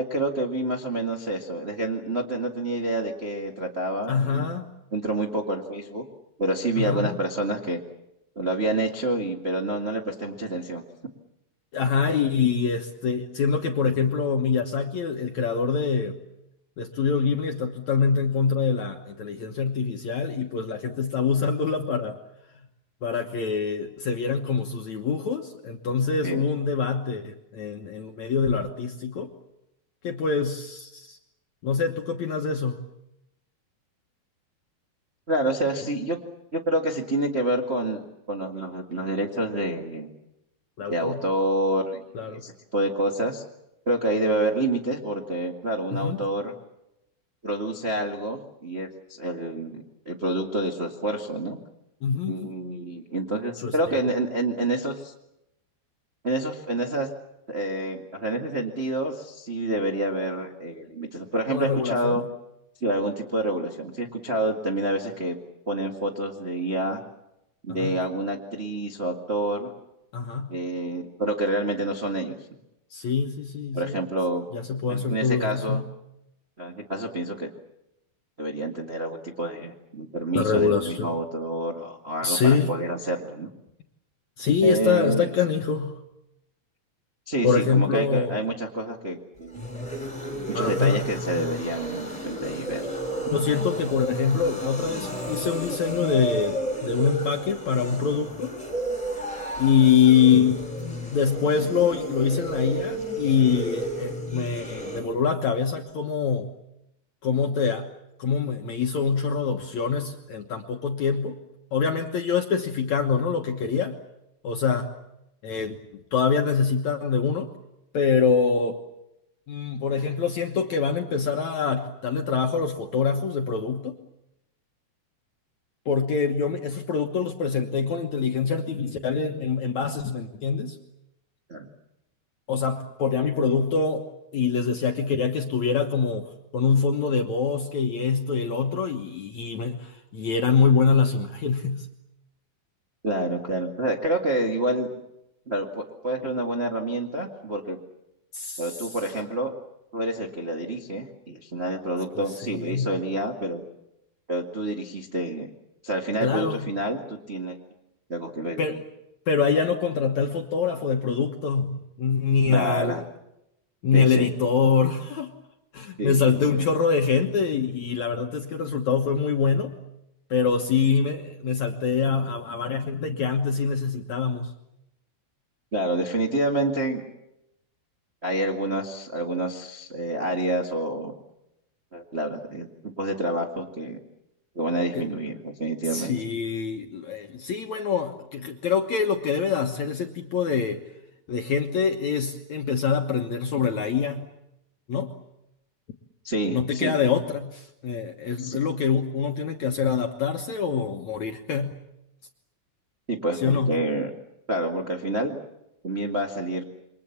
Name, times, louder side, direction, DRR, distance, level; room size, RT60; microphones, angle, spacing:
voice 1, 0.0-4.5 4.9-6.0 6.4-7.8 8.3-10.8 26.2-26.4 35.3-36.2 36.5-40.1 40.9-43.4 43.8-46.5 47.4-51.6 52.3-55.1 56.2-57.1 57.5-62.2 62.8-65.4 65.7-67.0 67.6-69.7 70.5-72.4 73.7-74.4 74.9-75.8 76.6-77.5 78.4-83.5 84.6-85.3 87.3-89.6 90.5-92.8 131.5-131.7 143.0-144.9 145.5-147.8 148.6-149.5 149.9-153.6 154.3-155.5 155.8-157.6 158.1-158.8 162.5-163.0 163.9-164.3 166.0-166.7 175.7-177.0 178.2-181.1 181.9-184.0 184.5-186.1 196.2-197.0 198.4-198.6 203.1-204.1 204.5-205.4 205.8-206.6, right 1 dB, 40° right, 0 dB, 0.8 m, -28 dB
voice 2, 4.1-4.6 6.8-7.2 11.7-16.2 16.8-22.2 23.0-29.3 30.0-31.2 31.6-32.8 40.8-41.2 42.1-42.4 45.9-46.2 52.0-52.5 53.6-53.7 61.5-62.2 67.7-68.0 70.1-70.5 72.9-74.0 74.5-75.9 80.4-81.1 82.2-82.7 84.4-86.0 87.4-88.4 90.5-91.1 93.3-98.5 99.6-100.6 101.1-106.5 107.2-107.9 108.2-111.4 111.7-114.0 114.4-114.9 115.4-115.8 116.1-117.5 117.9-118.8 119.5-124.0 125.9-130.8 132.5-134.0 134.3-141.9 148.3-148.8 152.2-152.9 156.2-156.7 158.6-158.8 159.3-163.0 163.8-165.3 165.7-169.8 170.3-174.5 184.9-185.1 185.9-190.8 191.3-194.3 194.9-195.2 196.4-201.7 203.4-203.8, left 6 dB, 65° left, 4 dB, 1.9 m, -24 dB
sound 1, 89.4-105.0, right 1 dB, 5° left, 6.9 m, -32 dB
28.5 x 24.5 x 7.3 m, 0.86 s
omnidirectional pair, 4.9 m